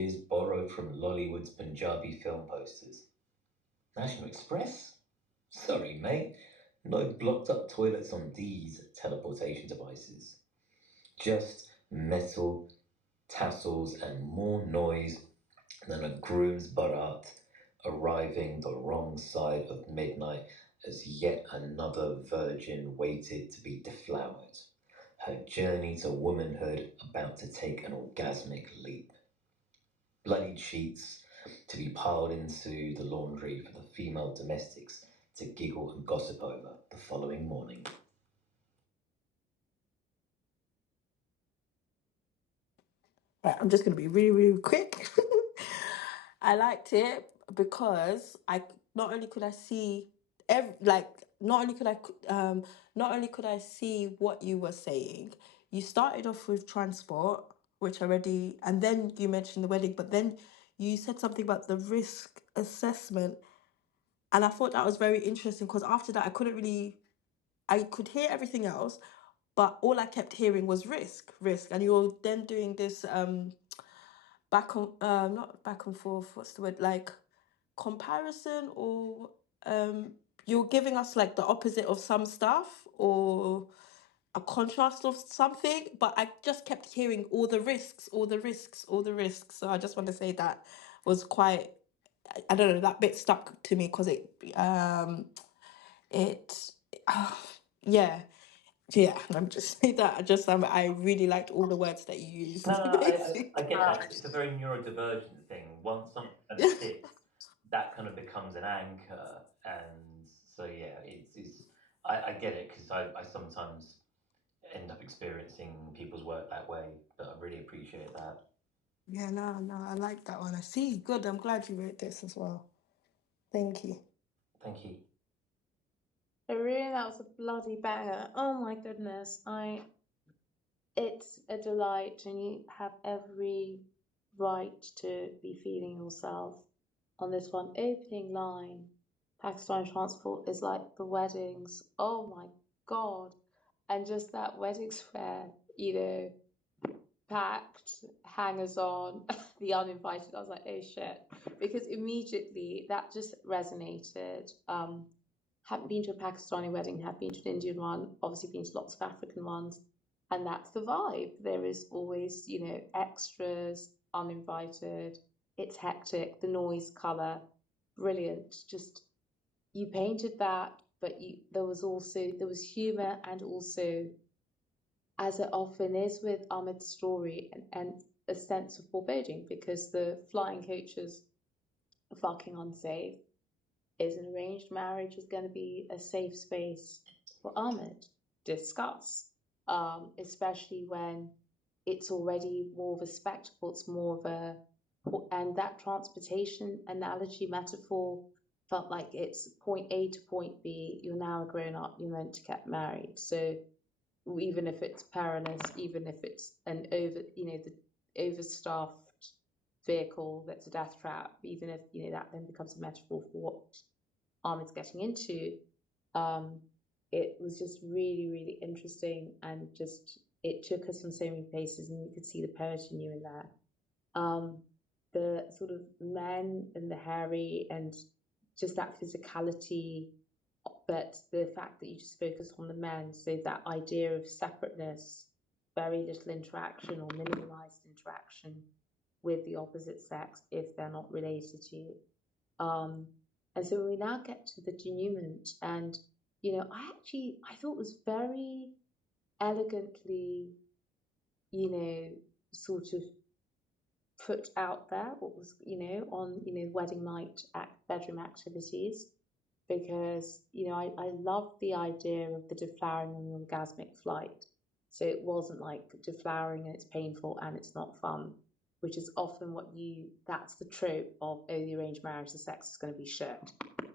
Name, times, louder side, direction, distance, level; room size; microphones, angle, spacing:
voice 1, 0.0-3.0 4.0-4.9 5.5-10.3 11.2-12.6 13.3-15.2 15.7-24.6 24.9-29.0 30.2-35.1 35.4-37.8 102.6-106.9 107.7-111.6 112.0-113.9 114.6-118.3 124.6-125.0, right 2 dB, 45° right, 5.5 m, -36 dB
voice 2, 43.4-47.2 47.5-48.6 49.0-50.1 50.5-51.1 51.4-55.3 55.7-57.4 57.8-60.4 60.8-62.3 62.6-63.4 64.3-66.9 67.7-69.2 69.6-73.5 73.9-74.1 74.5-77.2 77.8-79.3 79.6-80.1 80.5-83.6 84.3-91.7 92.2-95.3 95.6-96.7 97.1-97.6 97.9-98.3 98.9-103.4 103.7-104.0 106.6-106.9 119.1-122.6 123.5-124.0, left 13 dB, 75° left, 0.6 m, -30 dB
voice 3, 126.5-129.9 131.0-133.8 134.3-136.5 137.2-138.9 139.4-142.5 142.9-143.3 143.9-146.3 147.3-155.1 155.6-159.8 160.3-163.9 164.1-165.2 165.6-167.4 168.0-168.9 169.7-170.7 171.0-174.1 175.2-178.0 178.3-181.2 182.1-183.1 184.0-187.0 187.4-188.0 188.4-189.2 189.7-191.3 191.9-194.6 195.0-198.2 198.7-203.6 204.3-207.6 208.1-208.9 209.2-209.3 209.8-213.8 214.4-215.6 216.1-216.6 217.1-220.2 220.4-223.5 224.1-224.6 225.1-228.0 228.6-230.1 230.9-235.2 235.8-238.6 239.2-241.9 242.6-243.1 243.5-246.0 246.4-248.7 249.4-250.6 251.5-252.2 252.5-253.1 254.2-259.0 259.7-264.3 264.9-268.3 268.8-273.5, left 2 dB, 5° left, 1.6 m, -38 dB
17.5 x 6.7 x 2.9 m
cardioid pair, 110°, 17 cm